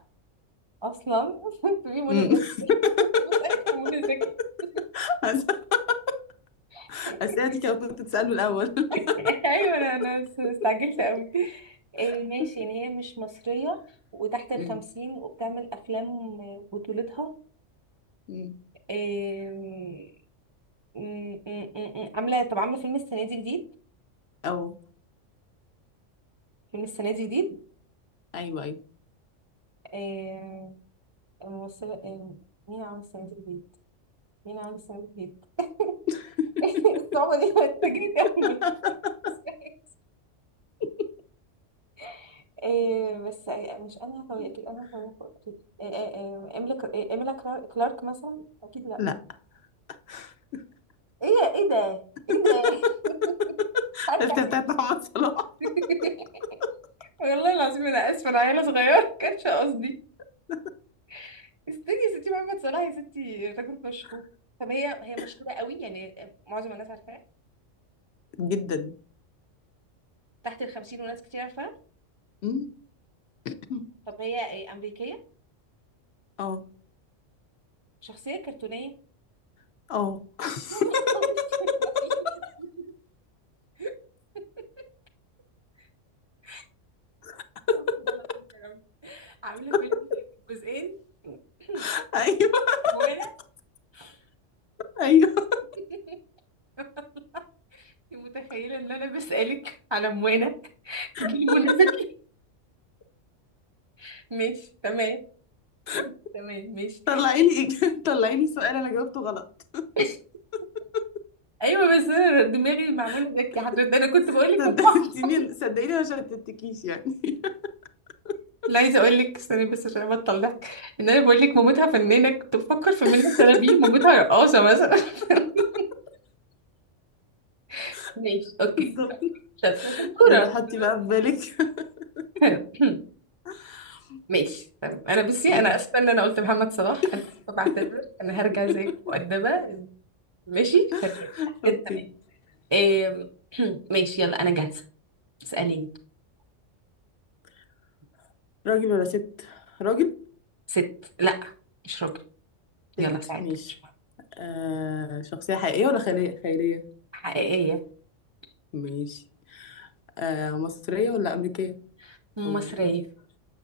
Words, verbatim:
اصلا تقولي منى مم. زكي؟ متأكدة منى زكي؟ أس- الأسئلة دي كانت المفروض تتسأل من الأول. ايوه، انا انا استعجلت قوي. إيه ماشي، يعني هي مش مصرية وتحت مم. الخمسين وبتعمل أفلام بطولتها. مم. إيه. م- م- م- م- عاملة طب عاملة فيلم السنة دي جديد؟ أو. فيلم السنة دي جديد. أيوه أيوه. إيه. الممثلة إيه. مين عامل السنة دي جديد؟ مين عامل السنة دي جديد؟ الصعوبة دي محتاجين قوي. إيه بس مش أنا هتوي، أكيد أنا هتوي أكيد. إيه إيه إيه إيميلي إيه، إيميلا كلار- كلارك مثلا، أكيد لأ. لا. إيه إيه ده؟ إيه ده؟ عارفة عرفتها بتاعت محمد صلاح. والله العظيم انا اسفه، انا عيله صغيره كانش قصدي. استني يا ستي، محمد صلاح يا ستي راجل مشهور. طب هي هي مشهوره قوي يعني، معظم الناس عارفاها. جدا. تحت الخمسين وناس كتير عارفاها. مم. طب هي إيه، امريكيه؟ اه. شخصيه كرتونيه؟ اه. عامله فيلم جزئين. ايوه موانا. ايوه. متخيله ان انا بسالك على موانا تجيلي منى زكي؟ ماشي تمام. تمام ماشي. طلعيني طلعيني سؤال انا جاوبته غلط. ايوه بس انا دماغي معموله زكي حضرتك، انا كنت بقول لك مجموعه. صدقتيني صدقيني ما شتتكيش يعني. لا عايزه اقول لك استني بس عشان ابطل ضحك، ان انا بقول لك مامتها فنانه، كنت بفكر في منى شلبي مامتها رقاصه مثلا. ماشي اوكي. بالظبط. شاطره يلا شطوره. حطي بقى في بالك. ماشي طيب، انا بصي انا اسفه ان انا قلت محمد صلاح، انا اسفه بعتذر، انا هرجع زي مؤدبه. ماشي هرجع. كده اوكي. تمام. إيه. ماشي يلا انا جاهزه. اساليني. راجل ولا ست؟ راجل. ست لا، مش راجل. يلا ست ساعدك ماشي. شوية. آه شخصية حقيقية ولا خيالية؟ خيالية. حقيقيه. ماشي. آه مصرية ولا أمريكية؟ أو مصريه.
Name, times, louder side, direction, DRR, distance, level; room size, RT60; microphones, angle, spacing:
voice 1, 0.8-2.3 3.0-3.1 3.4-4.2 6.7-7.4 8.9-9.0 9.3-13.8 14.2-17.3 18.9-20.1 20.9-23.6 26.7-27.4 29.9-30.7 31.4-32.3 32.7-33.6 34.5-35.3 35.8-35.9 36.6-38.6 42.0-42.3 42.6-45.3 45.8-48.4 48.7-49.0 51.2-52.0 52.3-52.8 54.1-54.2 57.2-59.9 61.1-61.4 61.7-64.2 64.6-67.2 70.4-71.7 74.2-75.2 78.0-78.9 80.7-81.2 83.8-83.9 86.5-86.6 88.6-88.7 89.0-89.7 90.6-90.9 91.2-91.4 91.7-91.9 92.9-93.1 94.0-94.1 96.1-96.2 98.1-100.5 100.9-101.9 104.0-105.2 106.3-107.0 110.0-110.1 111.6-115.0 118.7-125.4 127.7-128.8 129.6-130.5 130.8-130.9 132.4-133.0 134.3-137.0 137.6-139.9 140.5-141.1 141.6-141.7 142.7-143.3 143.5-144.7 145.5-145.9 150.7-150.8 151.2-151.5 151.8-152.1 153.0-153.4 157.2-157.8 162.4-163.0, right 3 dB, 45° right, 4 dB, 0.3 m, -25 dB
voice 2, 2.1-3.8 4.0-4.1 4.8-6.2 6.9-9.3 12.0-12.5 14.6-14.8 18.3-18.6 24.4-24.8 28.3-28.8 36.1-36.8 38.4-39.4 40.8-41.1 44.4-44.5 49.0-49.2 50.1-50.6 52.3-55.7 56.6-56.7 60.5-60.6 64.1-64.2 65.2-65.3 68.4-68.9 72.4-72.7 73.5-73.9 76.4-76.6 79.9-82.5 87.2-88.2 89.7-90.2 91.7-93.3 95.0-95.6 101.1-101.8 105.9-106.0 107.1-109.4 109.7-110.1 110.9-111.0 113.0-113.2 114.6-117.5 118.2-118.4 118.6-118.7 123.0-123.4 125.6-125.7 127.9-128.1 128.6-129.4 129.7-131.9 132.2-132.3 133.5-134.2 135.5-135.7 137.0-137.2 137.7-137.8 138.7-138.9 140.9-142.1 148.6-150.1 153.0-153.1 153.4-153.7 154.4-156.8 158.7-159.2 159.5-159.9 160.2-161.8 162.4-163.0, left 6 dB, 60° left, 9 dB, 0.8 m, -26 dB
6.9 x 6.6 x 2.5 m, 0.41 s
omnidirectional pair, 1.3 m